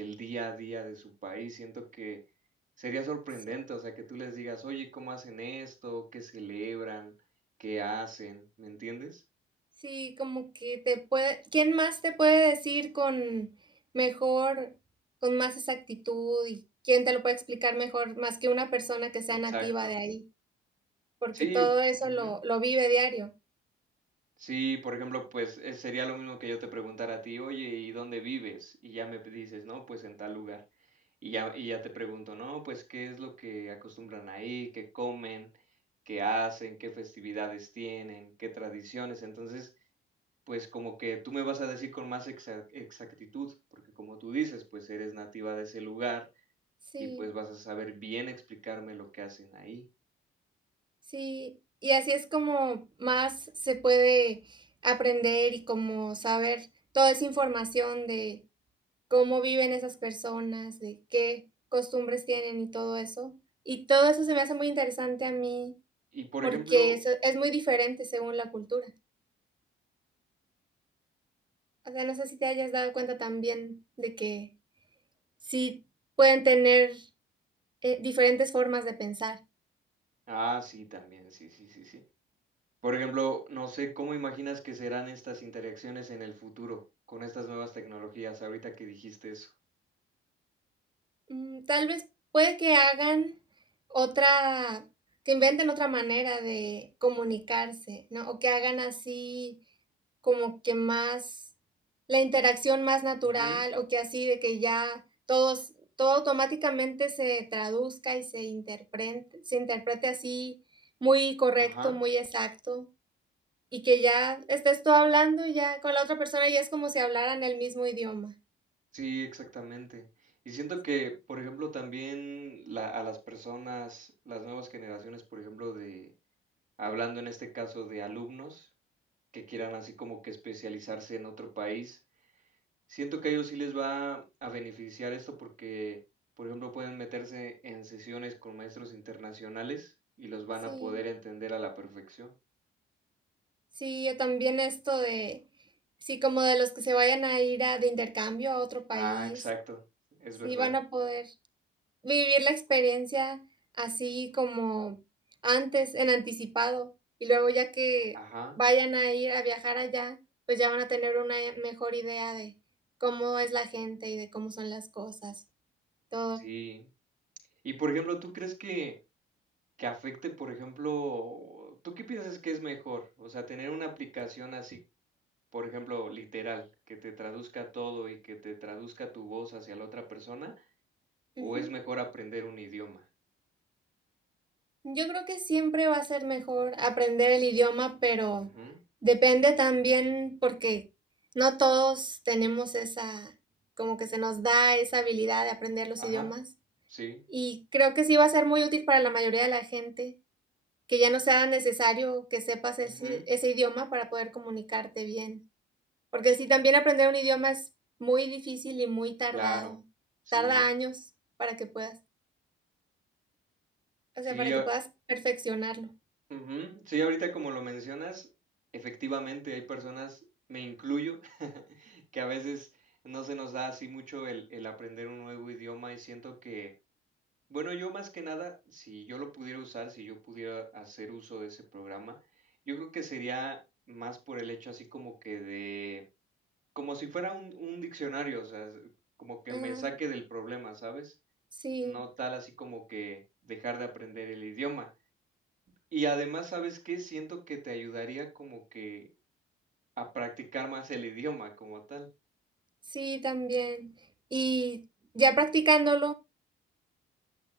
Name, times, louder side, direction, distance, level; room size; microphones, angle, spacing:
voice 1, 0.0-2.2 2.8-7.1 7.6-9.2 19.4-19.9 21.3-21.7 22.0-22.3 24.4-30.6 31.2-35.5 36.1-39.7 40.5-43.1 43.3-43.5 44.0-46.3 47.0-49.8 66.1-66.9 80.3-82.0 82.8-86.8 87.1-89.5 103.4-103.6 111.6-111.9 118.9-120.0 120.5-126.1 126.8-128.7 129.3-132.0 132.9-136.0 136.4-139.9 140.2-142.3 148.9-149.8 150.2-150.7 158.1-158.6 166.4-166.9 167.6-169.0 169.8-174.8 175.5-180.5 181.4-183.0 188.6-188.8 196.0-196.3 196.9-197.2 202.8-203.2 209.3-209.7 210.3-210.6 214.2-214.7 216.3-218.3 218.7-220.2 220.5-222.7 223.0-226.7 227.5-232.2 232.7-233.6 233.9-236.0 236.8-238.8 239.2-241.1 241.8-243.2 243.5-244.9 245.9-249.1 250.0-252.1, right 4 dB, 40° right, 3.4 m, -37 dB
voice 2, 9.8-13.5 13.9-14.7 15.2-20.2 21.2-23.3 46.9-47.2 51.1-51.5 51.8-53.4 53.6-54.6 54.8-56.7 56.9-58.4 59.1-61.4 61.7-63.4 63.7-65.7 66.4-68.9 71.9-74.5 75.5-75.8 76.2-77.0 77.8-79.4 91.3-92.0 92.3-93.3 93.9-94.8 95.3-99.6 100.3-101.3 102.1-105.0 105.3-105.6 106.0-109.2 109.5-110.5 111.0-112.9 113.7-118.3 140.7-140.9 143.8-145.4 146.0-149.4 150.4-151.3 152.0-153.4 153.8-155.0 155.4-156.9 157.2-158.2 158.6-160.2 160.5-162.5 163.0-165.3 166.1-166.4 181.4-181.7 184.8-188.5 189.0-190.9 191.3-193.3 193.8-196.5 197.3-200.1 200.9-205.4 206.1-207.6 208.0-209.7 210.3-211.0 211.4-212.0 214.2-214.8 215.1-215.9 239.5-239.8 241.6-242.0 252.9-253.9 254.3-254.8 255.1-256.1, right 3 dB, 25° right, 0.9 m, -28 dB
10.5 x 8.7 x 2.4 m
cardioid pair, 90°, 20 cm